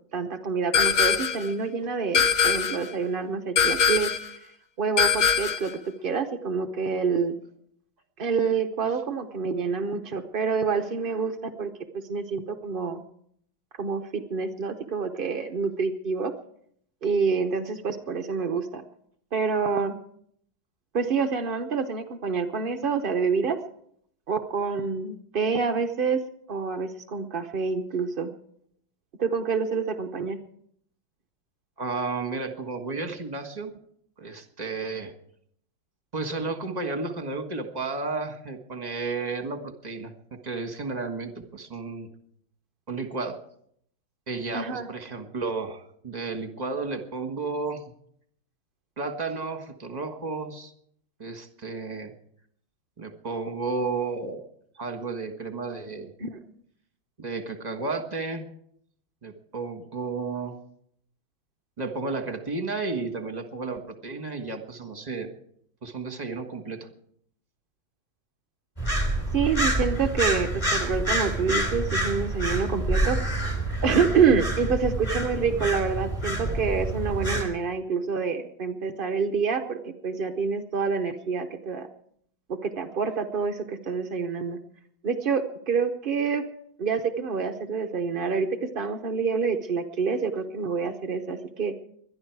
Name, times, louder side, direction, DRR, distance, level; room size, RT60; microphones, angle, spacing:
voice 1, 0.1-4.1 4.8-5.7 6.0-7.3 8.2-11.7 12.1-13.0 13.8-16.3 17.0-18.8 19.3-19.9 20.9-23.6 24.3-26.2 26.5-28.3 29.2-30.4 44.5-44.9 56.2-56.4 69.3-73.5 73.8-81.9 82.5-84.6 85.0-86.4 86.8-91.7, right 5 dB, 60° right, 5 dB, 0.5 m, -27 dB
sound 1, 0.7-1.5 2.1-2.9 3.6-4.3 5.0-5.7, left 7 dB, 50° left, 1.4 m, -22 dB
voice 2, 31.8-33.7 34.2-35.1 36.1-40.1 40.4-42.1 42.9-43.4 44.3-47.8 49.0-50.7 51.2-52.1 53.0-54.4 54.8-56.1 57.2-58.5 59.2-60.6 61.8-65.3 65.8-66.9, right 3 dB, 25° right, 6 dB, 1.4 m, -32 dB
sound 2, 68.8-77.4, right 1 dB, 20° left, 3.4 m, -27 dB
21.0 x 12.0 x 4.7 m, 0.69 s
omnidirectional pair, 2.2 m